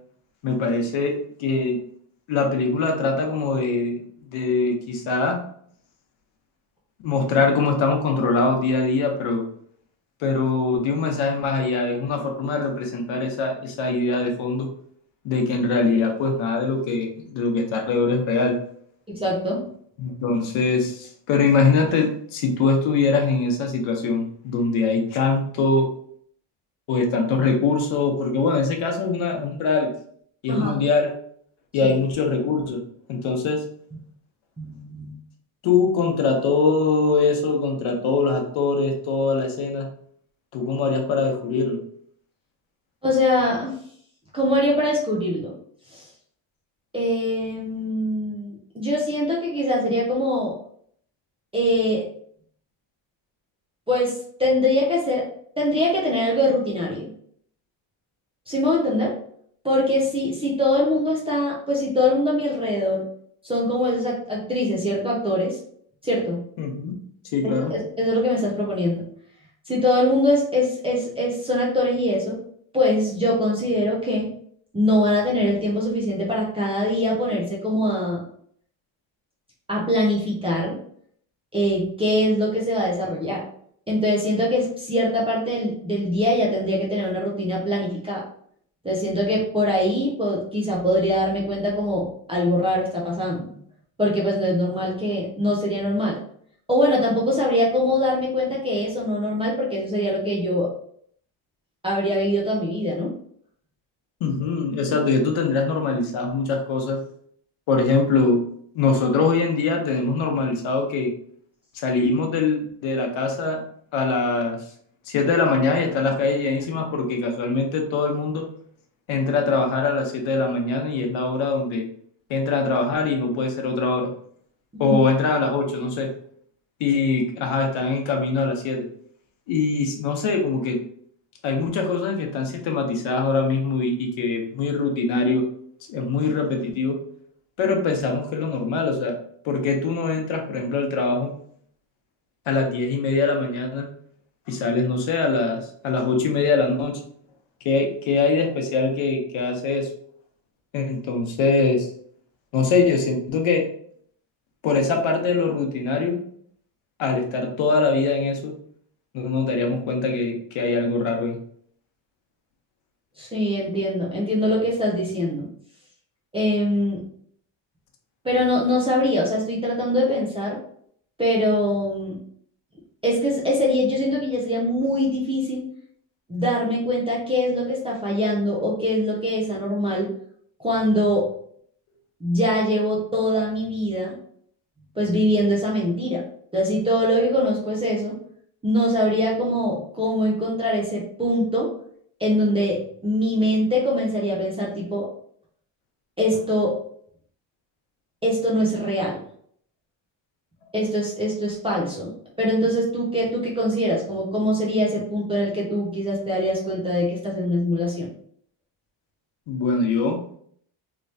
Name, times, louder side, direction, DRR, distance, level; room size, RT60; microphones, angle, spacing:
voice 1, 0.4-1.8 2.3-4.0 4.3-5.4 7.0-9.4 10.2-14.7 15.2-18.6 20.0-25.9 26.9-29.9 30.4-31.1 31.7-32.8 33.1-33.6 35.6-39.9 40.5-41.8 66.6-66.9 67.3-67.7 104.2-107.0 107.7-108.5 108.7-111.1 111.7-113.6 113.9-114.6 115.1-118.5 119.1-121.8 122.3-124.1 124.8-126.1 126.8-128.8 129.5-130.8 131.4-135.4 135.9-137.0 137.6-139.1 139.4-141.3 142.5-143.9 144.5-147.0 147.6-149.9 150.7-151.9 152.5-153.6 154.6-156.2 157.0-158.5 159.1-161.4 209.5-210.2, left 4 dB, 75° left, 3 dB, 0.9 m, -22 dB
voice 2, 19.1-19.7 30.5-30.9 31.8-31.9 34.6-35.1 43.0-43.8 44.3-45.5 45.9-46.1 46.9-50.5 51.5-52.0 53.9-55.3 55.6-57.1 58.5-59.1 59.6-63.0 63.4-65.6 66.0-66.4 67.7-69.0 69.7-72.4 72.7-74.3 74.7-78.2 79.7-80.8 81.5-83.4 83.9-88.2 88.8-93.6 94.0-96.2 96.7-100.7 101.8-103.2 124.7-125.0 163.2-165.5 166.3-167.0 168.2-170.6 171.2-172.2 173.0-175.7 176.3-180.1 180.6-181.3 182.2-184.2 185.0-186.3 186.5-188.2 188.6-191.7 192.2-195.1 196.2-196.8 198.2-199.2 200.7-208.1, left 1 dB, 15° right, -4 dB, 0.3 m, -23 dB
3.2 x 3.0 x 2.7 m, 0.62 s
cardioid pair, 175°, 48 cm